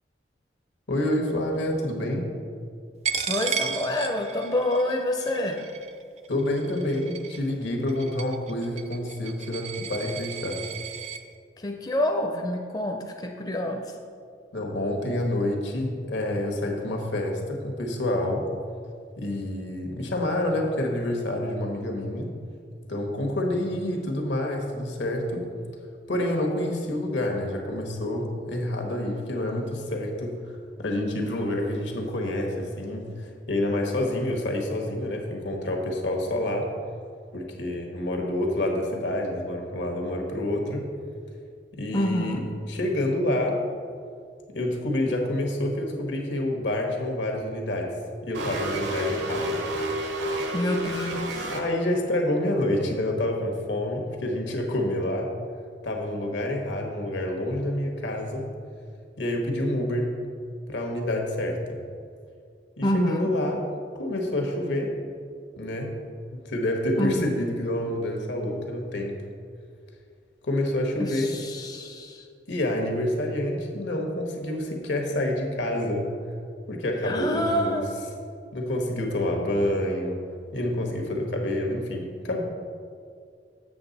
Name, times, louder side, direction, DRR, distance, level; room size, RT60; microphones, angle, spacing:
voice 1, 0.9-2.3 6.3-10.6 14.5-18.5 19.2-22.3 22.8-25.5 26.1-30.4 30.8-36.7 37.3-40.9 41.7-42.4 42.7-43.6 44.5-47.9 48.2-49.6 51.3-55.3 55.8-58.5 59.2-60.1 60.7-61.8 62.8-63.6 63.9-64.9 65.5-65.9 66.3-69.2 70.4-71.3 72.5-76.1 76.7-77.8 78.5-80.2 80.5-82.4, left 1 dB, 85° left, 2 dB, 1.3 m, -28 dB
Coin (dropping), 3.1-11.2, right 7 dB, 40° right, 0.4 m, -34 dB
voice 2, 3.3-5.6 11.6-13.8 41.9-42.4 50.5-51.5 62.8-63.3 67.0-67.3 71.0-72.2 77.0-77.9, left 1 dB, 20° left, 3 dB, 0.5 m, -27 dB
sound 1, 48.3-51.6, right 1 dB, 80° right, 1.0 m, -30 dB
7.8 x 6.5 x 4.0 m, 2.2 s
head